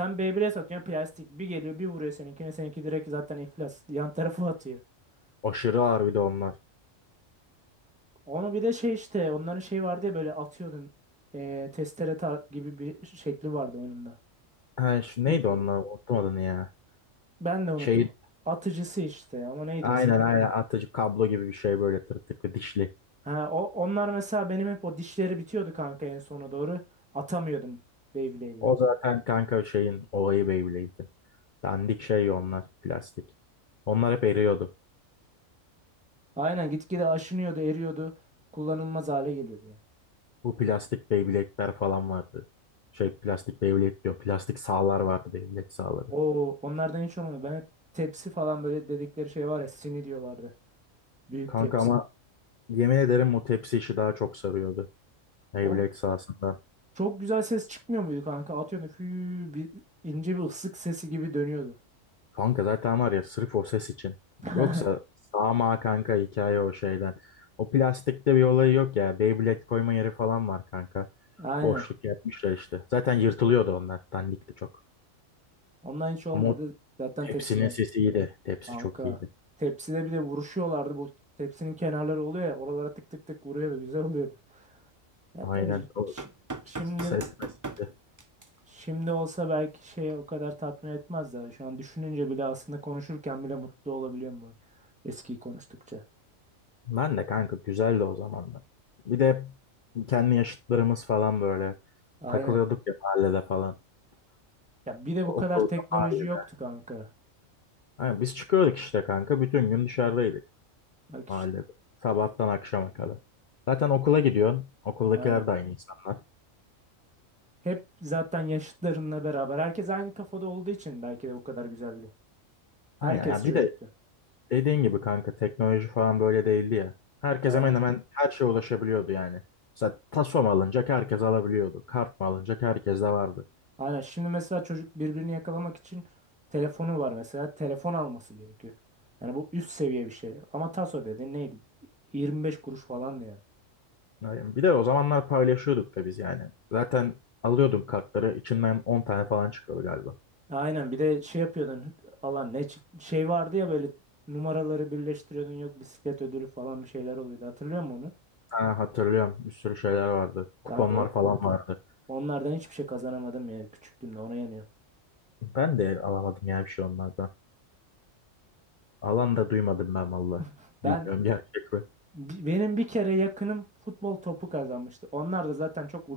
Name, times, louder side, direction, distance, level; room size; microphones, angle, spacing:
voice 1, 0.0-4.8 8.3-10.9 11.3-14.1 15.3-15.6 17.4-18.0 18.5-20.0 23.3-26.8 27.1-27.8 28.1-28.6 36.4-38.1 38.5-39.7 46.1-47.6 47.9-50.5 51.3-51.7 55.6-55.8 57.0-61.7 64.4-64.9 71.4-71.8 75.8-76.7 77.0-77.7 78.7-79.2 79.6-81.1 81.4-82.9 83.3-84.6 85.3-86.2 86.7-87.2 88.7-94.5 95.0-96.0 102.2-102.6 104.9-107.1 111.1-111.4 115.2-115.4 117.6-122.1 123.0-123.6 127.5-127.8 133.8-136.0 136.5-138.7 139.2-141.6 142.1-143.4 150.5-151.9 152.2-153.9 154.3-158.1 160.7-161.1 162.1-164.6 170.4-171.1 172.1-173.6 174.0-176.1, right 1 dB, 5° right, 1.3 m, -32 dB
voice 2, 5.4-6.5 14.8-16.7 17.8-18.1 19.8-22.9 28.6-30.9 31.6-33.1 33.9-34.7 40.4-42.4 42.9-46.1 51.5-52.0 52.7-54.9 55.5-56.6 62.3-64.1 64.5-65.0 65.3-71.1 71.6-74.4 76.3-76.5 77.2-79.2 85.4-86.1 87.0-87.3 87.8-87.9 96.9-98.6 99.1-99.5 99.9-101.7 102.3-103.7 105.3-106.4 108.0-110.4 111.3-111.6 112.0-113.2 113.7-116.2 123.0-123.7 124.5-126.9 127.2-129.4 129.8-133.4 144.2-147.2 147.4-150.1 158.5-160.5 160.8-161.8 165.4-167.3 169.0-170.4 170.8-171.4 171.7-171.8, left 7 dB, 55° left, 0.5 m, -26 dB
sound 1, 86.2-87.8 88.2-88.5 90.1-90.2, right 3 dB, 20° right, 0.5 m, -38 dB
9.1 x 6.6 x 2.5 m
omnidirectional pair, 1.4 m